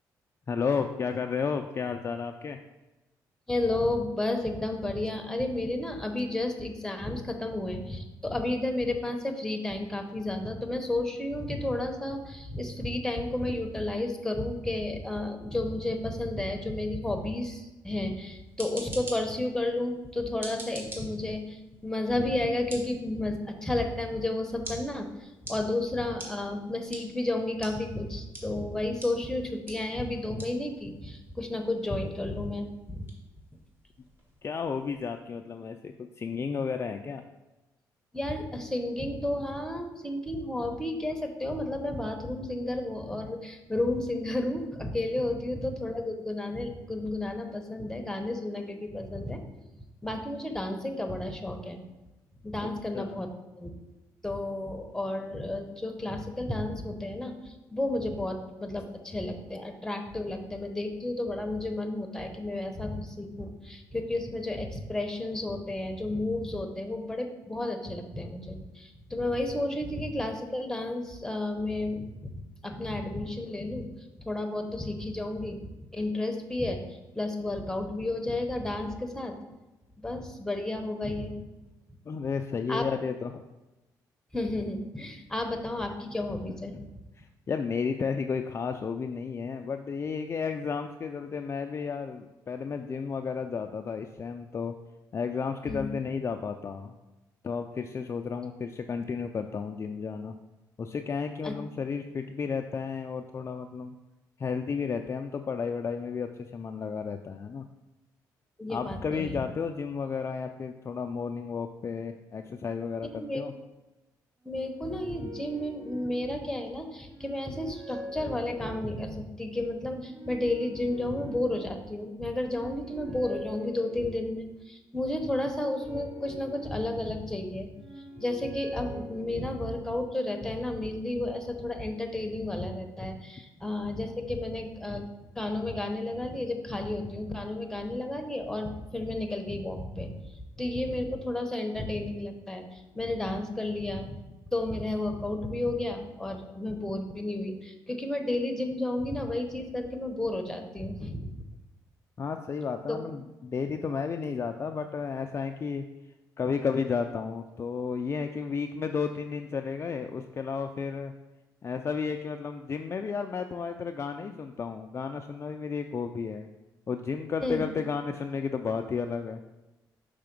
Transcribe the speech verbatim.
Hello. क्या कर रहे हो? क्या हाल चाल है आपके? हेलो। बस एकदम बढ़िया। अरे मेरे ना अभी जस्ट एग्जाम्स खत्म हुए, तो अभी इधर मेरे पास है फ्री टाइम काफी ज्यादा। तो मैं सोच रही हूँ कि थोड़ा सा इस फ्री टाइम को मैं यूटिलाइज करूँ कि अ, जो मुझे पसंद है, जो मेरी हॉबीज हैं, तो उसको परस्यू कर लूँ। तो थोड़ा सा एक तो मुझे मजा भी आएगा, क्योंकि मज, अच्छा लगता है मुझे वो सब करना। और दूसरा अ, मैं सीख भी जाऊंगी काफी कुछ। तो वही सोच रही हूँ, छुट्टियां हैं अभी दो महीने की, कुछ ना कुछ ज्वाइन कर लूँ मैं। क्या हॉबीज आपकी? मतलब ऐसे कुछ सिंगिंग वगैरह है क्या? यार सिंगिंग तो हाँ, सिंगिंग हॉबी कह सकते हो। मतलब मैं बाथरूम सिंगर वो और रूम सिंगर हूँ। अकेले होती हूँ तो थोड़ा गुनगुनाने गुनगुनाना पसंद है, गाने सुनना क्योंकि पसंद है। बाकी मुझे डांसिंग का बड़ा शौक है, डांस करना अच्छा। बहुत पसंद है। तो और अ, जो क्लासिकल डांस होते हैं ना, वो मुझे बहुत मतलब अच्छे लगते हैं, अट्रैक्टिव लगते हैं। मैं देखती हूँ तो बड़ा मुझे मन होता है कि मैं वैसा कुछ सीखूं, क्योंकि उसमें जो एक्सप्रेशंस होते हैं, जो मूव्स होते हैं, वो बड़े बहुत अच्छे लगते हैं मुझे। तो मैं वही सोच रही थी कि क्लासिकल डांस में अपना एडमिशन ले लूं। थोड़ा बहुत तो सीख ही जाऊंगी, इंटरेस्ट भी है, प्लस वर्कआउट भी हो जाएगा डांस के साथ। बस बढ़िया होगा ये। अरे सही है आप यार, ये तो। आप बताओ, आपकी क्या हॉबीज है? यार मेरी तो ऐसी कोई खास हॉबी नहीं है, बट ये है कि एग्जाम्स के चलते मैं भी यार, पहले मैं जिम वगैरह जाता था, इस टाइम तो एग्जाम्स के चलते हम्म। नहीं जा पाता। तो अब फिर से सोच रहा हूँ, फिर से कंटिन्यू करता हूँ जिम जाना। उससे क्या है कि मतलब शरीर फिट भी रहता है और थोड़ा मतलब हेल्दी भी रहते हैं हम, तो पढ़ाई वढ़ाई में भी अच्छे से मन लगा रहता है ना। ये आप बात तो कभी है। जाते हो जिम वगैरह, या फिर थोड़ा मॉर्निंग वॉक पे एक्सरसाइज वगैरह नहीं, करते हो? मेरे को ना ये जिम में मेरा क्या है ना, कि मैं ऐसे स्ट्रक्चर वाले काम नहीं कर सकती। कि मतलब मैं डेली जिम जाऊँ, मैं बोर हो जाती हूँ। मैं अगर जाऊंगी तो मैं बोर हो जाऊंगी दो तीन दिन में। मुझे थोड़ा सा उसमें कुछ ना कुछ अलग अलग चाहिए। जैसे कि अब मेरा वर्कआउट जो रहता है ना, मेनली वो ऐसा थोड़ा एंटरटेनिंग वाला रहता है। आ, जैसे कि मैंने अ, कानों में गाने लगा लिए, जब खाली होती हूँ कानों में गाने लगा लिए और फिर मैं निकल गई वॉक पे। तो ये मेरे को थोड़ा सा एंटरटेनिंग लगता है। मैंने डांस कर लिया, तो मेरा वर्कआउट भी हो गया और मैं बोर भी नहीं हुई। क्योंकि मैं डेली जिम जाऊंगी ना, वही चीज करके मैं बोर हो जाती हूँ। हाँ सही बात है, तो मतलब डेली तो मैं भी नहीं जाता, बट ऐसा है कि कभी कभी जाता हूँ। तो ये है कि वीक में दो तीन दिन चले गए, उसके अलावा फिर ऐसा भी है कि मतलब जिम में भी यार मैं तुम्हारी तरह गाने ही सुनता हूँ, गाना सुनना भी मेरी एक हॉबी है। और जिम करते करते गाने सुनने की तो बात ही अलग है।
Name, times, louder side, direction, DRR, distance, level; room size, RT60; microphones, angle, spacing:
voice 1, 0.5-2.6 34.4-37.2 52.9-53.2 82.1-83.4 87.2-94.7 95.1-96.9 97.4-100.3 100.8-104.0 104.4-107.6 108.7-113.5 152.2-155.9 156.4-161.1 161.6-166.5 166.9-169.4, left 5 dB, 35° left, 5 dB, 0.3 m, -32 dB
voice 2, 3.5-33.1 38.1-49.4 50.0-51.8 52.4-53.3 53.6-53.7 54.2-72.3 72.6-73.9 74.2-79.3 80.0-81.4 82.7-82.8 84.3-86.8 95.6-95.9 101.4-101.5 108.6-109.5 113.1-113.4 114.4-127.7 128.2-135.1 135.4-140.3 140.6-144.2 144.5-151.3 152.9-153.0 167.4-167.6, left 1 dB, 5° left, 5 dB, 0.8 m, -32 dB
sound 1, 18.3-35.1, right 1 dB, 30° right, 1.6 m, -48 dB
sound 2, 114.5-116.6 117.1-119.1 119.8-121.9 122.4-124.4 125.1-127.2 127.7-129.7, right 1 dB, 65° right, 1.9 m, -44 dB
5.6 x 3.4 x 5.1 m, 1.0 s
cardioid pair, 85°, 8 cm